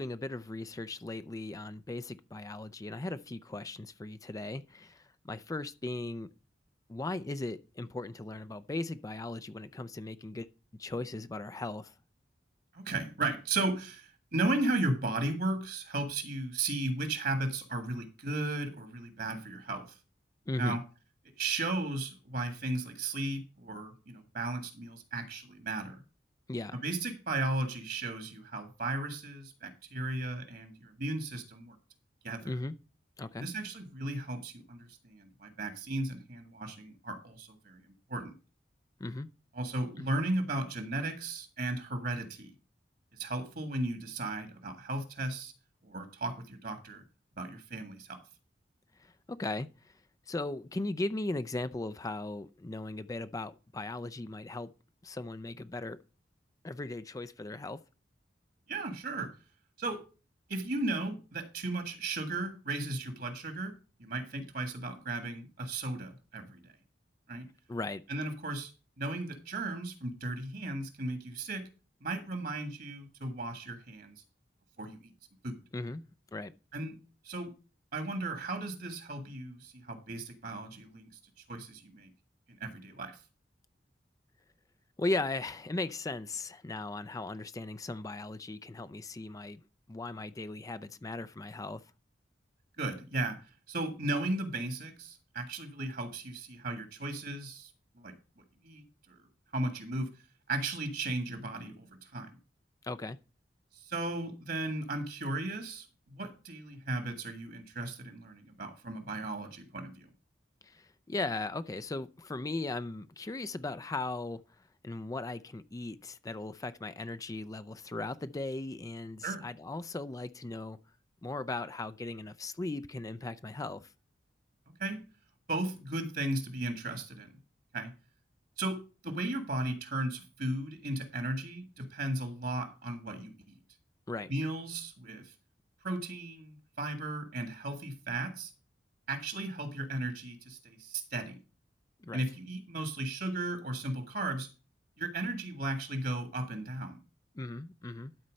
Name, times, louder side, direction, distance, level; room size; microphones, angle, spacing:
voice 1, 0.0-6.3 6.9-10.5 10.8-11.9 20.5-20.8 26.5-26.8 32.4-32.7 33.2-33.5 39.0-39.3 40.0-40.2 49.0-49.9 50.3-54.7 55.0-56.0 56.6-57.8 67.7-68.0 75.7-76.5 85.0-89.6 89.9-91.8 102.8-103.2 110.6-114.4 114.8-120.8 121.2-123.9 134.1-134.3 142.0-142.2 147.3-148.1, left 2 dB, 20° left, 0.4 m, -38 dB
voice 2, 12.7-20.0 20.6-20.8 21.4-26.0 26.8-31.8 32.2-32.5 33.4-38.3 39.5-42.5 43.1-45.5 45.8-47.0 47.4-48.2 58.7-59.3 59.8-60.0 60.5-66.7 67.3-67.5 68.1-68.7 69.0-71.7 72.0-74.2 74.8-75.1 75.4-75.6 76.7-76.9 77.2-77.5 77.9-81.1 81.5-82.1 82.5-83.2 92.8-93.4 93.7-97.7 97.9-98.1 98.6-99.1 99.5-100.1 100.5-102.3 103.7-110.1 119.2-119.4 124.8-125.0 125.5-127.3 127.7-127.9 128.6-133.3 134.3-135.3 135.8-138.5 139.1-141.3 142.1-144.5 145.0-147.0, right 2 dB, 60° right, 1.7 m, -35 dB
12.5 x 4.3 x 6.4 m
head